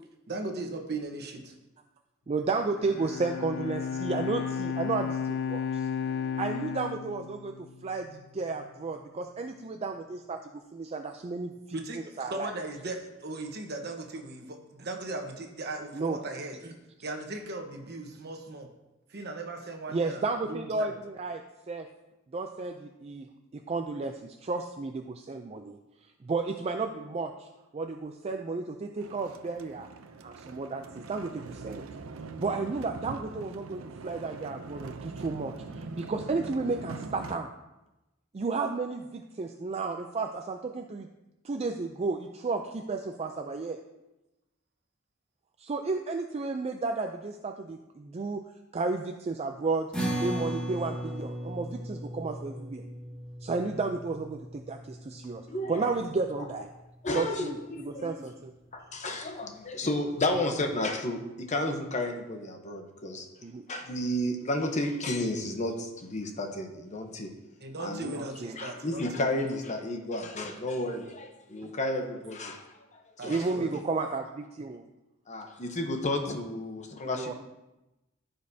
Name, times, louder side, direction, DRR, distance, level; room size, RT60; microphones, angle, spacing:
voice 1, 0.3-1.5 11.7-18.7 19.1-20.2 20.5-21.0 67.6-69.1 73.2-73.7, right 2 dB, 55° right, 3 dB, 1.1 m, -38 dB
voice 2, 2.3-5.9 6.4-11.5 11.9-12.5 15.9-16.2 17.0-17.1 19.9-21.4 21.7-21.9 22.3-23.3 23.5-25.8 26.2-29.9 30.2-31.8 32.4-37.5 38.3-41.1 41.4-43.8 45.6-48.4 48.7-49.9 50.2-52.8 53.4-55.4 55.7-56.7 57.1-57.6 57.8-58.5 63.4-63.7 68.1-68.6 73.3-74.8 77.1-77.3, right 3 dB, 30° right, 5 dB, 0.4 m, -33 dB
Bowed string instrument, 2.7-8.1, left 7 dB, 60° left, 0.4 m, -33 dB
sound 1, 29.0-37.4, right 3 dB, 85° right, 0.6 m, -42 dB
sound 2, 49.9-56.6, right 1 dB, 5° left, 1.7 m, -37 dB
voice 3, 55.5-55.9 56.4-56.5 57.0-58.2 58.7-63.3 63.7-67.3 67.8-68.1 68.6-73.7 75.3-77.3, left 1 dB, 35° left, 4 dB, 0.9 m, -32 dB
14.5 x 5.2 x 2.7 m, 0.99 s
head